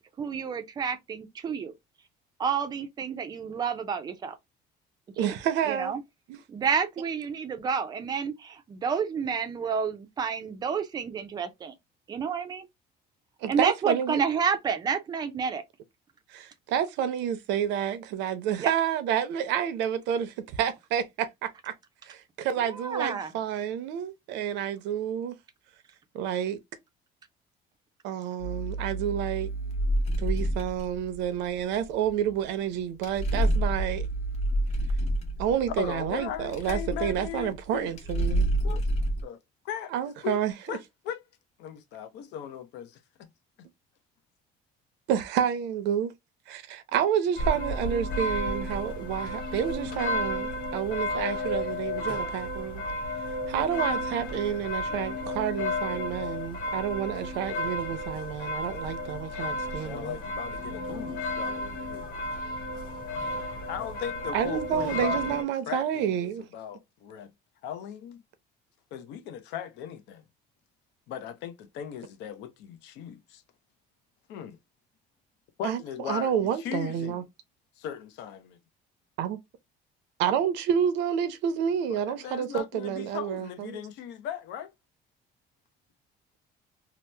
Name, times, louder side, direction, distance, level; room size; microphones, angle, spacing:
voice 1, 0.2-1.7 2.4-4.4 5.2-5.3 5.7-6.0 6.5-11.7 12.1-12.7 13.5-15.6 18.6-18.7 22.6-23.3, right 6 dB, 25° right, 0.4 m, -30 dB
voice 2, 5.2-5.9 6.3-6.4 13.4-14.2 16.3-21.7 22.0-25.3 26.1-26.6 28.0-29.5 30.2-34.1 35.4-38.5 39.9-40.5 45.1-46.1 46.5-52.8 53.5-60.2 64.3-66.4 75.6-75.8 76.1-77.2 79.2-79.4 80.2-83.8, right 9 dB, 85° right, 0.6 m, -29 dB
sound 1, 28.4-39.2, right 1 dB, 35° left, 0.7 m, -29 dB
voice 3, 35.8-38.0 38.6-38.9 39.2-39.4 39.6-40.4 40.7-41.2 41.6-43.3 57.5-58.0 59.8-62.1 63.7-67.3 67.6-68.2 68.9-70.2 71.1-73.4 74.3-74.6 75.6-77.2 77.8-78.6 81.9-84.7, left 9 dB, 75° left, 0.6 m, -38 dB
sound 2, 47.4-65.4, left 1 dB, 60° left, 1.3 m, -33 dB
2.9 x 2.0 x 3.2 m
cardioid pair, 180°, 18 cm